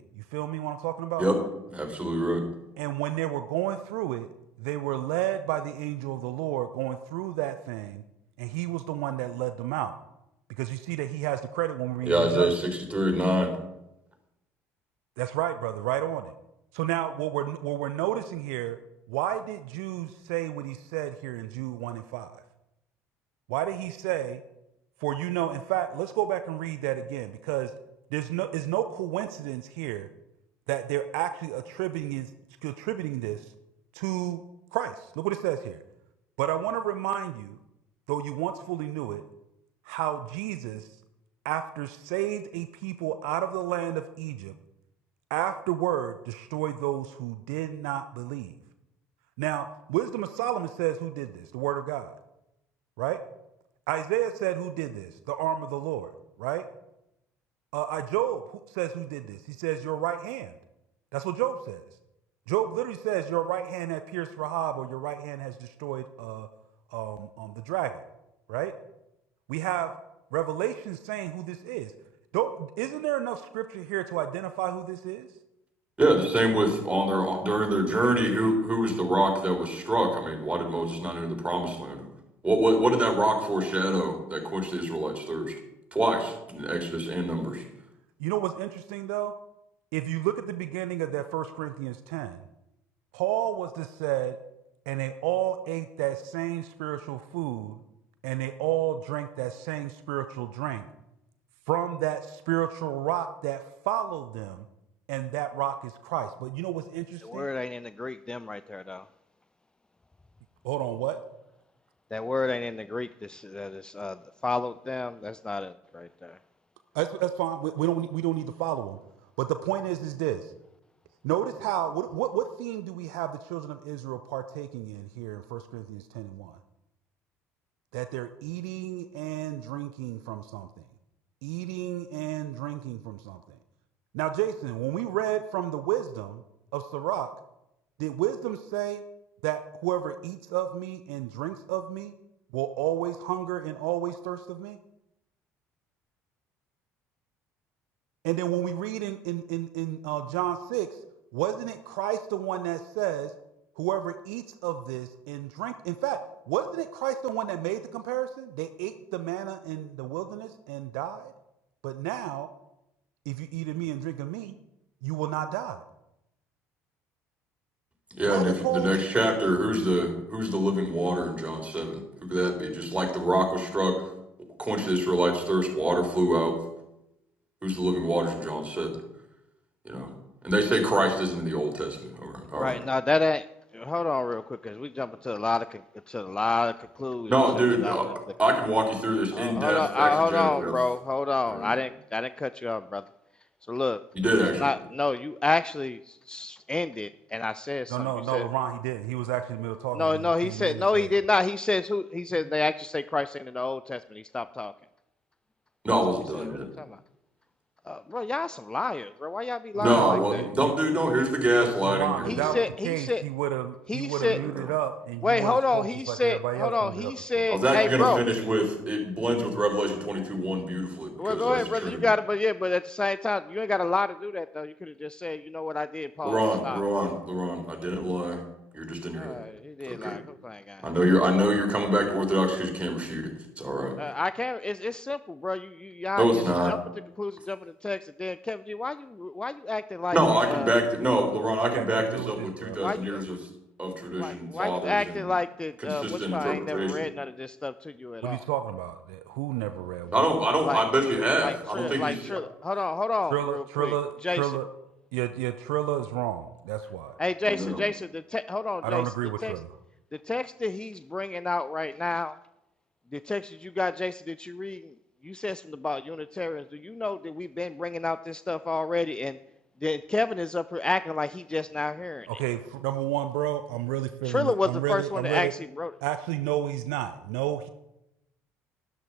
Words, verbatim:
You feel me what I'm talking about? Yep, absolutely right. And when they were going through it, they were led by the angel of the Lord going through that thing, and he was the one that led them out. Because you see that he has the credit when we read. Yeah, Isaiah sixty-three, nine. That's right, brother, right on it. So now what we're, what we're noticing here, why did Jude say what he said here in Jude one and five? Why did he say, for you know, in fact, let's go back and read that again, because there's no, there's no coincidence here that they're actually attributing, attributing this to Christ. Look what it says here. But I want to remind you, though you once fully knew it, how Jesus, after saved a people out of the land of Egypt, afterward destroyed those who did not believe. Now, Wisdom of Solomon says who did this? The word of God, right? Isaiah said who did this? The arm of the Lord, right? Uh, Job says who did this? He says your right hand. That's what Job says. Job literally says your right hand had pierced Rahab, or your right hand has destroyed uh, um, um, the dragon, right? We have Revelation saying who this is. Don't, isn't there enough scripture here to identify who this is? Yeah, the same with on their during their journey. Who who was the rock that was struck? I mean, why did Moses not enter the promised land? What what, what did that rock foreshadow that quenched the Israelites' thirst? Twice in Exodus and Numbers. You know what's interesting though? If you look at the beginning of that First Corinthians ten, Paul was to say, and they all ate that same spiritual food, and they all drank that same spiritual drink from that spiritual rock that followed them, and that rock is Christ. But you know what's interesting? The word ain't in the Greek, them right there, though. Hold on, what? That word ain't in the Greek. This that is uh, followed them. That's not it right there. That's, that's fine. We, we don't we don't need to follow them. But the point is, is this. Notice how, what, what, what theme do we have the children of Israel partaking in here in First Corinthians ten and one? That they're eating and drinking from something. Eating and drinking from something. Now, Jason, when we read from the wisdom of Sirach, did wisdom say that whoever eats of me and drinks of me will always hunger and always thirst of me? And then when we read in, in, in, in uh, John six, wasn't it Christ the one that says, whoever eats of this and drink, in fact, wasn't it Christ the one that made the comparison? They ate the manna in the wilderness and died. But now, if you eat of me and drink of me, you will not die. Yeah, and if the next chapter, who's the who's the living water in John seven? Who could that be? Just like the rock was struck, quenched the Israelites' thirst, water flew out. Who's the living waters in John seven? You know, and they say Christ isn't in the Old Testament. All right, all right. right. Now that ain't. Hold on, real quick, because we jump into a lot of to a lot of conclusions. No, dude, no, the, I can walk you through this in depth. Hold on, I, hold on bro. Hold on. I didn't. I didn't cut you off, brother. So look, you did actually. Not, no, you actually ended, and I said something. No, no, no, Ron, he did. He was actually in the middle of talking. No, no, he, he said no, he did not. He says who? He says they actually say Christ ain't in the Old Testament. He stopped talking. No, I wasn't talking about. Uh, bro, y'all some liars, bro. Why y'all be lying no, like well, that? Don't do no. Here's the gaslighting. He said. He said. He would have. He, he said. Muted up and wait, hold on. He said. Hold on. He said. I was actually hey, gonna finish with it blends with Revelation twenty-two one beautifully. Well, go ahead, brother. You got it, but yeah, but at the same time, you ain't got a lie to do that though. You could have just said, you know what I did, Paul. Ron, Ron, Ron. I didn't lie. You're just in your head. Right, he did okay. lie. I know you're. I know you're coming back to Orthodox because you can't refute it. It's all right. Uh, I can't. It's it's simple, bro. You you y'all no, just jump at the conclusion, jump at the text, and then Kevin G, why you why you acting like? No, uh, I can back. The, no, LeBron, I can back this up with two thousand years of of tradition. Why, why you acting like that? Uh, what's my? I ain't never read none of this stuff to you at all. What are you talking about? Who never read? I don't. I don't. Like, I bet you have. Like, I don't think. Like Trilla. Hold on. Hold on. Trilla. Trilla. Jason. Yeah, yeah. Trilla is wrong. That's why. Hey, Jason. Jason. The te- hold on. Jason, I don't agree with text, Trilla. The text that he's bringing out right now, the text that you got, Jason, that you read, you said something about Unitarians. Do you know that we've been bringing out this stuff already, and that Kevin is up here acting like he just now hearing it? Okay, number one, bro, I'm really feeling Trilla was I'm the really, first one I'm to really, actually wrote it. Actually, no, he's not. No. He,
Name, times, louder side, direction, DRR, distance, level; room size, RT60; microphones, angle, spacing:
voice 1, 0.0-1.3 2.8-4.3 4.6-8.0 8.4-10.0 10.5-12.5 15.2-16.3 16.7-18.8 19.1-22.4 23.5-24.4 25.0-27.7 28.1-30.1 30.7-32.3 32.6-33.5 33.9-34.4 34.7-35.8 36.4-37.6 38.1-39.2 39.9-40.9 41.4-44.5 45.3-48.5 49.4-52.1 53.0-53.2 53.9-56.1 56.4-56.6 57.7-60.5 61.1-61.8 62.5-66.5 66.9-68.0 68.5-68.7 69.5-69.9 70.3-71.9 72.3-75.3 88.2-89.3 89.9-92.4 93.1-94.4 94.9-97.8 98.2-100.9 101.7-104.6 105.1-107.5 110.6-111.2 116.9-119.0 119.4-120.5 121.2-126.6 127.9-130.7 131.4-133.6 134.1-136.4 136.7-137.3 138.0-139.0 139.4-142.1 142.5-144.8 148.2-151.0 151.3-153.3 153.8-156.2 156.5-161.3 161.8-162.5 163.3-164.6 165.0-165.8 168.3-168.9 197.9-201.1 209.7-210.7 211.5-217.4 241.5-242.8 248.2-250.3 253.3-254.7 255.1-257.1 258.8-259.7 272.3-275.5 276.0-277.7, right 14 dB, 65° right, 11 dB, 0.6 m, -31 dB
voice 2, 1.7-2.4 12.1-13.5 76.0-82.0 82.4-85.6 85.9-87.6 168.1-172.0 172.3-173.9 174.6-176.6 177.6-179.0 179.8-180.1 180.4-182.8 187.3-188.1 188.4-190.7 191.5-191.7 194.1-194.7 205.8-206.7 209.8-212.6 214.3-214.6 217.5-222.0 226.2-228.4 228.7-229.4 229.9-230.2 230.8-234.0 236.2-236.7 240.1-243.4 243.8-245.1 245.8-247.1 250.1-252.4 257.4-257.8, right 1 dB, 15° right, 3 dB, 4.0 m, -26 dB
voice 3, 107.2-109.1 112.1-116.4 182.5-183.5 183.7-188.1 189.3-193.0 193.7-194.0 194.4-198.5 199.9-204.7 206.3-207.0 207.9-210.4 212.3-213.2 213.9-214.4 215.2-218.3 221.2-226.8 229.1-230.9 234.0-236.8 237.2-240.2 240.5-240.7 242.7-243.2 244.2-248.4 250.6-250.8 251.4-253.9 254.2-254.5 257.2-259.1 259.4-259.5 260.2-262.4 263.1-264.9 265.2-269.4 269.8-272.3 274.2-275.9, left 3 dB, 10° left, 15 dB, 0.4 m, -29 dB
12.5 x 12.0 x 4.8 m, 0.87 s
figure-of-eight pair, 55°, 8 cm